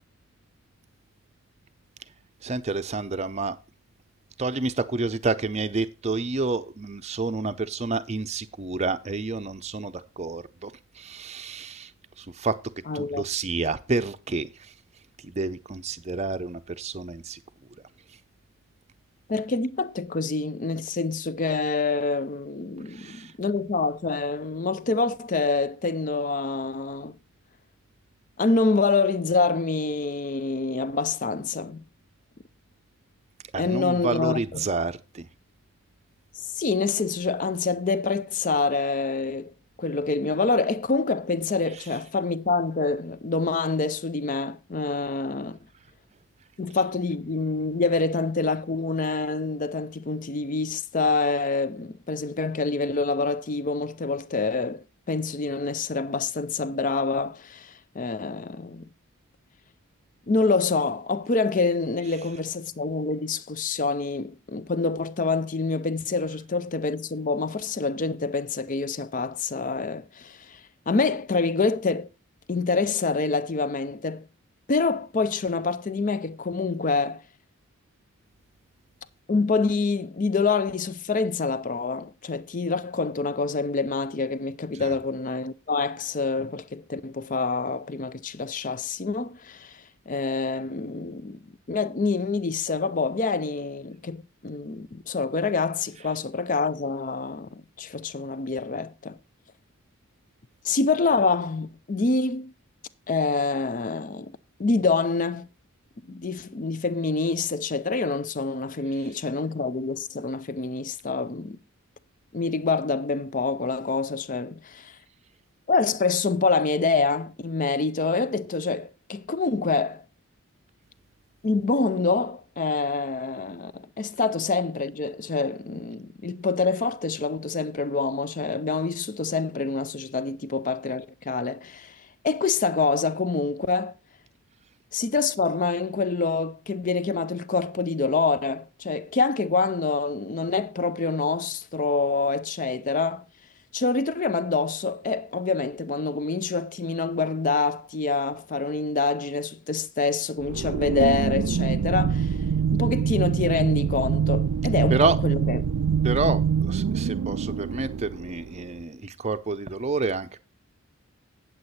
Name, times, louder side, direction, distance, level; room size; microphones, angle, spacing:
voice 1, 2.4-3.6 4.4-11.9 12.2-12.5 12.9-14.5 15.2-17.4 22.9-23.3 33.5-35.3 41.9-42.0 62.1-62.2 84.7-85.0 96.0-96.1 154.9-155.2 156.0-160.4, right 3 dB, 30° right, 0.6 m, -29 dB
voice 2, 12.9-13.2 19.3-27.2 28.4-31.8 33.6-34.6 36.4-39.5 39.8-45.6 46.6-58.8 60.3-70.6 70.9-72.1 72.5-74.3 74.7-77.2 79.3-91.4 91.7-99.2 100.6-102.5 103.1-104.3 104.6-105.5 106.1-111.6 112.3-115.0 115.7-120.0 121.4-132.0 132.2-133.9 134.9-143.2 143.7-152.4 152.7-155.6 156.2-156.4, left 4 dB, 35° left, 0.5 m, -26 dB
sound 1, 150.4-158.7, right 7 dB, 75° right, 0.4 m, -25 dB
8.6 x 8.1 x 4.2 m
head